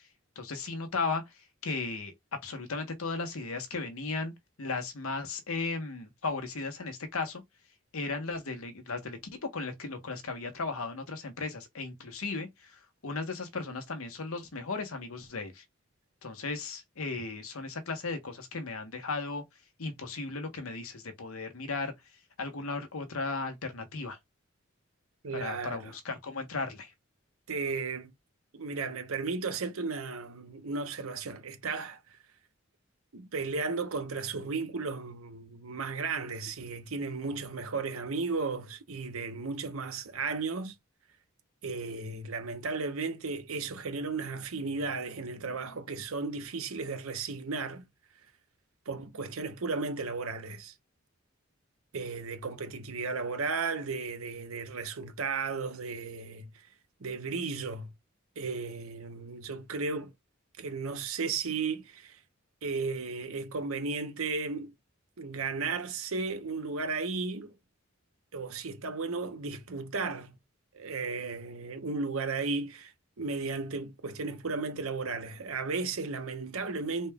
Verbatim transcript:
Entonces sí notaba que absolutamente todas las ideas que venían, las más em, favorecidas en este caso, eran las del, e- las del equipo con las que, lo- con las que había trabajado en otras empresas. E inclusive, unas de esas personas también son los mejores amigos de él. Entonces, eh, son esa clase de cosas que me han dejado imposible lo que me dices, de poder mirar alguna or- otra alternativa para, para Claro. buscar cómo entrarle. Te, mira, me permito hacerte una, una observación. Estás peleando contra sus vínculos más grandes y tienen muchos mejores amigos y de muchos más años. Eh, lamentablemente eso genera unas afinidades en el trabajo que son difíciles de resignar por cuestiones puramente laborales, eh, de competitividad laboral, de, de- de resultados, de, de brillo. Eh, yo creo que no sé si eh, es conveniente ganarse un lugar ahí o si está bueno disputar eh, un lugar ahí mediante cuestiones puramente laborales. A veces, lamentablemente,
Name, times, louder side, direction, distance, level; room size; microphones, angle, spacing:
voice 1, 0.4-4.3 4.6-7.4 7.9-15.6 16.2-19.4 19.8-21.9 22.4-24.2 25.3-26.9, left 3 dB, 85° left, 1.0 m, -36 dB
voice 2, 25.2-25.9 27.5-28.1 28.5-32.0 33.1-40.7 41.6-47.8 48.9-50.7 51.9-56.5 57.0-57.9 58.4-60.1 60.6-62.2 62.6-64.7 65.2-67.5 68.3-70.3 70.7-77.1, right 4 dB, 85° right, 0.8 m, -34 dB
4.0 x 2.3 x 3.4 m
head